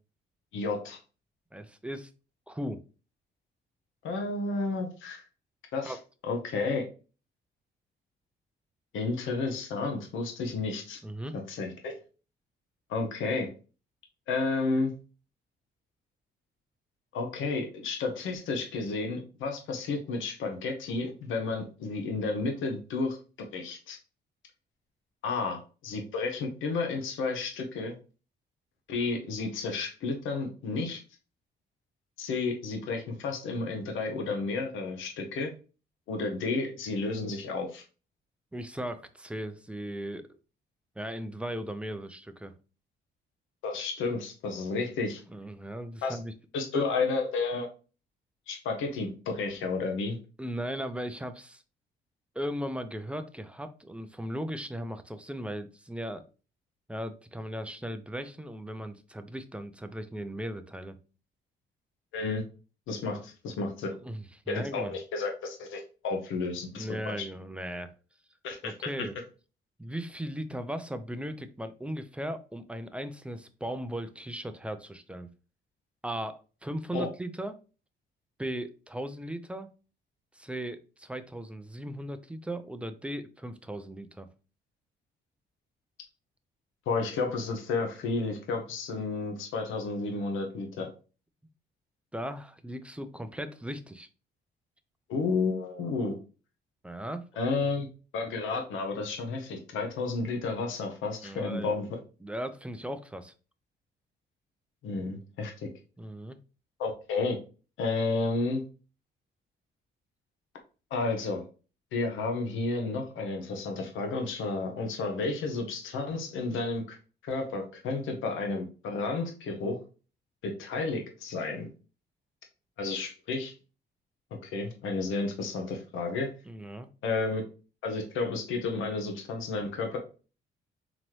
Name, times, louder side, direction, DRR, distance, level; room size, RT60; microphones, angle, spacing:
voice 1, 0.5-1.0 4.0-5.2 5.7-6.0 6.2-6.9 8.9-11.0 11.3-12.0 12.9-13.5 14.3-14.9 17.1-24.0 25.2-27.9 28.9-31.0 32.2-35.5 36.1-37.8 43.6-45.2 46.0-46.2 46.5-47.7 48.5-50.2 62.1-62.4 62.9-63.9 64.5-67.3 68.4-68.7 76.9-77.1 86.9-90.9 95.1-96.2 97.4-97.9 98.1-101.9 104.8-105.7 106.8-107.4 107.8-108.6 110.9-111.4 111.9-117.0 117.2-119.8 120.4-121.7 122.8-123.5 124.4-126.3 127.0-127.4 127.8-130.0, left 3 dB, 85° left, 3 dB, 0.9 m, -31 dB
voice 2, 1.5-2.1 2.5-2.8 5.8-6.0 11.0-11.4 38.5-40.3 41.0-42.5 45.3-46.3 46.7-46.8 50.4-51.6 52.4-56.2 56.9-61.0 63.1-63.2 63.9-64.9 66.7-67.9 68.6-69.2 69.8-75.3 76.0-77.6 78.4-79.7 80.4-84.3 92.1-94.1 96.8-97.3 101.2-101.8 102.2-103.3 106.0-106.4 126.5-126.9, equal, 5° right, 9 dB, 0.4 m, -37 dB
4.0 x 3.0 x 3.0 m, 0.34 s
cardioid pair, 90°, 20 cm